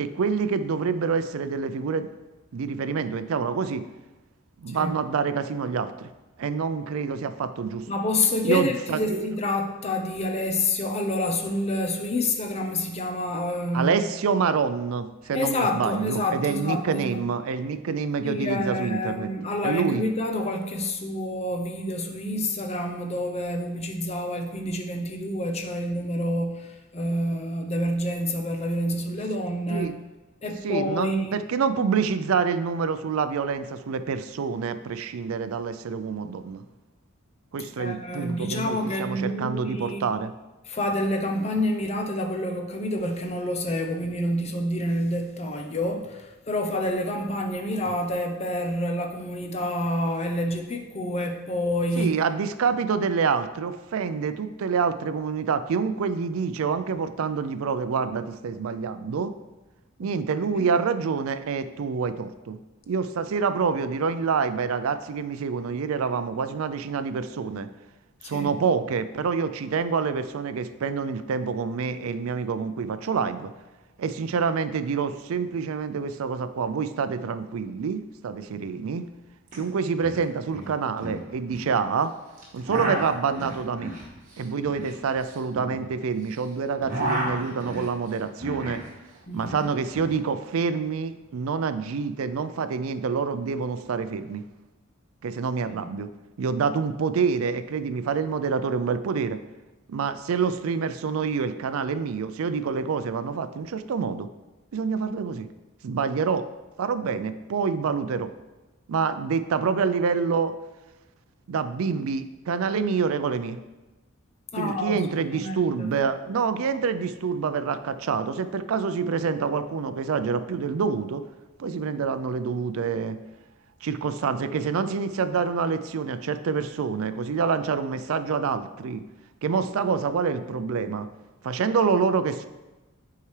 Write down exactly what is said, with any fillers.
e quelli che dovrebbero essere delle figure di riferimento, mettiamola così, sì. vanno a dare casino agli altri e non credo sia affatto giusto. Ma posso chiederti Io... se si tratta di Alessio? Allora sul, su Instagram si chiama um... Alessio Maron, se esatto, non sbaglio, esatto, ed è il esatto. nickname, è il nickname che e, utilizza su internet. Allora mi ha guidato qualche suo video su Instagram dove pubblicizzava il quindici ventidue, cioè il numero uh, d'emergenza per la violenza sulle donne. Sì. E sì, poi... non, perché non pubblicizzare il numero sulla violenza sulle persone a prescindere dall'essere uomo o donna? Questo è il eh, punto diciamo che stiamo cercando di portare. Fa delle campagne mirate da quello che ho capito perché non lo seguo, quindi non ti so dire nel dettaglio, però fa delle campagne mirate per la comunità L G B T Q e poi... Sì, a discapito delle altre, offende tutte le altre comunità, chiunque gli dice o anche portandogli prove, guarda ti stai sbagliando, niente, lui ha ragione e tu hai torto. Io stasera proprio dirò in live ai ragazzi che mi seguono, ieri eravamo quasi una decina di persone, sono sì. poche, però io ci tengo alle persone che spendono il tempo con me e il mio amico con cui faccio live e sinceramente dirò semplicemente questa cosa qua, voi state tranquilli, state sereni, chiunque si presenta sul canale e dice A, non solo verrà bannato da me e voi dovete stare assolutamente fermi, ho due ragazzi che mi aiutano con la moderazione, ma sanno che se io dico fermi, non agite, non fate niente, loro devono stare fermi, che se no mi arrabbio. Gli ho dato un potere e credimi, fare il moderatore è un bel potere, ma se lo streamer sono io e il canale è mio, se io dico le cose vanno fatte in un certo modo, bisogna farle così. Sbaglierò, farò bene, poi valuterò. Ma detta proprio a livello da bimbi, canale mio, regole mie. Quindi chi entra e disturba, no, chi entra e disturba verrà cacciato. Se per caso si presenta qualcuno che esagera più del dovuto, poi si prenderanno le dovute circostanze. Che se non si inizia a dare una lezione a certe persone, così da lanciare un messaggio ad altri, che mo sta cosa, qual è il problema? Facendolo loro che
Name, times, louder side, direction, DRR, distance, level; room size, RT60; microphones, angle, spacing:
voice 1, 0.0-2.1 2.5-3.8 4.6-6.1 6.4-7.9 8.4-9.3 13.7-19.3 19.6-20.0 29.7-29.9 30.6-36.6 37.5-40.3 52.0-59.4 60.0-62.6 62.9-67.7 68.2-73.5 74.0-79.0 79.5-82.1 82.5-83.9 84.4-88.8 89.3-94.4 95.2-96.1 96.4-99.4 99.9-104.3 104.7-105.5 105.8-106.5 106.8-108.3 108.9-110.5 111.5-113.6 114.5-121.2 121.6-123.2 123.8-129.0 129.4-131.1 131.4-132.5, right 5 dB, 80° right, 12 dB, 0.4 m, -27 dB
voice 2, 7.9-13.9 15.3-17.2 18.2-29.9 30.4-31.4 37.8-40.0 40.7-52.1 60.0-60.1 60.5-60.7 68.2-68.5 89.3-89.7 95.7-95.9 114.5-115.0 115.3-116.0, left 1 dB, 30° left, 3 dB, 0.6 m, -28 dB
sound 1, 79.5-79.6 79.8-80.2 80.5-81.7 82.4-86.3 86.6-88.9 89.2-90.1, right 1 dB, 40° right, 1.5 m, -33 dB
8.3 x 4.8 x 3.2 m, 1.1 s
head